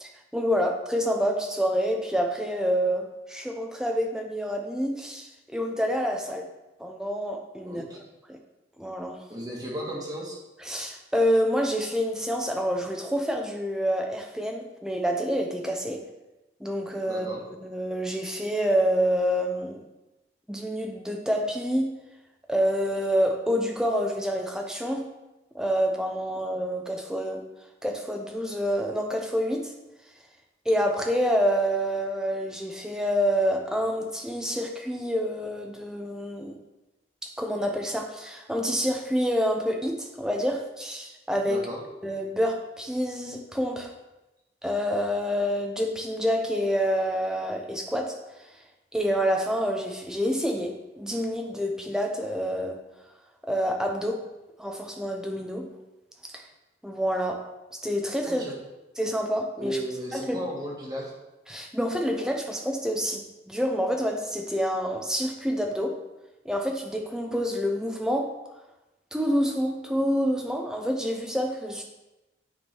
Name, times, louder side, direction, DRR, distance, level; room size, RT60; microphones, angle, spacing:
voice 1, 0.0-6.5 6.8-8.0 8.3-8.4 8.8-9.2 10.6-16.0 16.6-17.3 17.6-19.9 20.5-21.9 22.5-25.1 25.5-27.4 27.8-29.7 30.7-36.6 37.2-41.6 42.0-43.9 44.6-48.5 48.9-52.8 53.4-54.2 54.6-55.7 56.3-56.4 56.8-57.4 57.8-58.4 59.0-59.8 60.1-60.4 61.5-66.0 66.4-68.3 69.1-71.8, equal, 5° right, 2 dB, 0.7 m, -27 dB
voice 2, 7.6-8.1 9.3-10.4 17.1-17.4 41.5-41.8 58.2-58.6 59.6-61.1, right 1 dB, 20° right, -4 dB, 1.6 m, -35 dB
9.8 x 3.7 x 4.5 m, 1.0 s
head